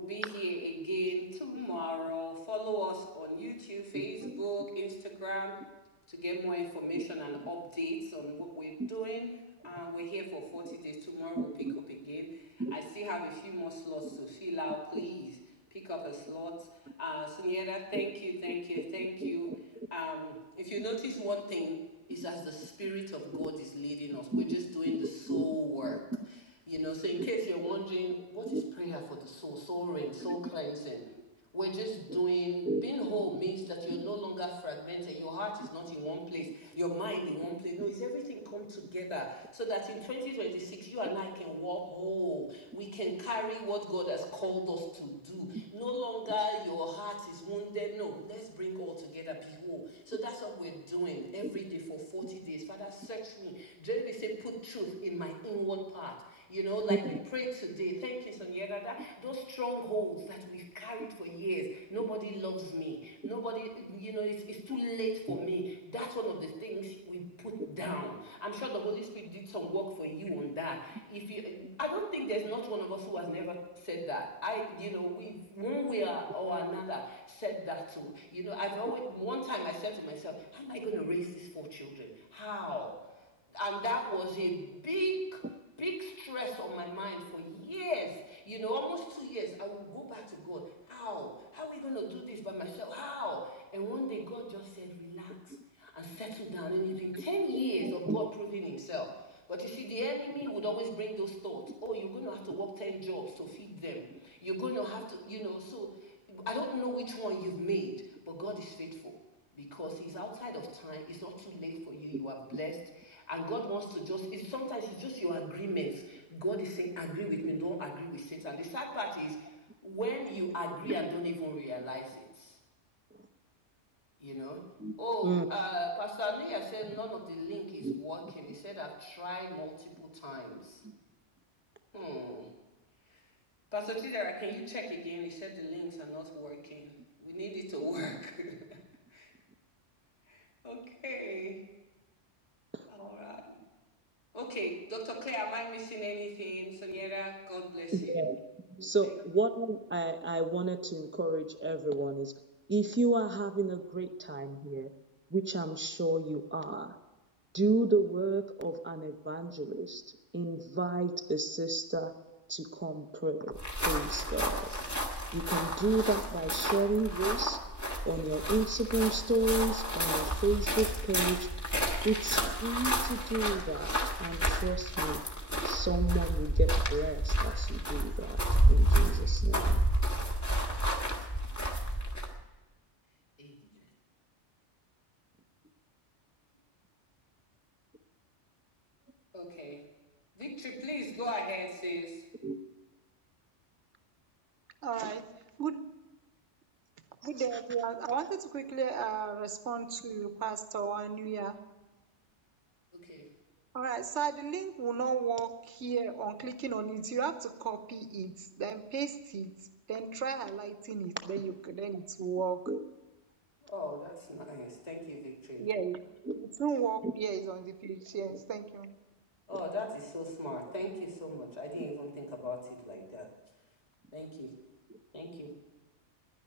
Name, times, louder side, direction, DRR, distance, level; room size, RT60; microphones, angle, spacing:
voice 1, 0.0-5.6 6.1-9.3 9.6-15.4 15.7-16.6 17.0-19.5 19.9-21.8 22.1-26.0 26.3-31.0 31.5-83.0 83.5-85.4 85.8-109.2 109.5-119.5 119.8-122.6 124.2-124.6 125.0-130.8 131.9-132.5 133.7-136.9 137.2-138.6 139.1-139.3 140.3-141.6 142.9-143.6 144.3-148.2 149.0-149.1 189.3-189.8 190.8-192.1 203.0-203.3 213.6-215.7 219.5-223.3 224.1-224.5 225.1-225.5, equal, 35° left, 0 dB, 2.1 m, -37 dB
voice 2, 3.9-4.4 7.0-7.1 8.8-8.9 11.4-11.7 12.6-12.7 17.9-18.0 18.5-18.6 19.2-19.6 23.3-23.5 24.3-24.5 24.9-25.4 25.8-26.0 27.2-27.3 28.5-28.6 30.2-30.4 32.1-32.2 32.7-32.8 33.9-34.0 45.5-45.6 56.9-57.2 64.7-64.8 65.3-65.4 97.8-98.2 120.8-121.0 124.8-124.9 125.2-125.5 127.8-127.9 137.9-138.0 142.7-142.8 147.9-148.4 148.8-152.3 152.7-154.9 155.3-157.0 157.5-160.0 160.3-162.1 162.5-164.7 165.3-167.6 168.1-171.5 172.0-175.2 175.6-178.4 178.7-179.8 192.4-192.6 212.7-212.8 216.2-216.4 217.0-217.1 218.3-218.4, right 2 dB, 15° right, 8 dB, 0.5 m, -32 dB
Footsteps Stones A, 163.5-182.4, right 1 dB, 15° left, 1.6 m, -30 dB
voice 3, 194.8-195.2 195.6-195.8 197.2-201.6 203.7-209.5 209.9-212.6 215.6-216.0 216.3-218.9, right 7 dB, 75° right, 11 dB, 1.2 m, -35 dB
11.0 x 10.0 x 10.0 m, 1.1 s
omnidirectional pair, 1.2 m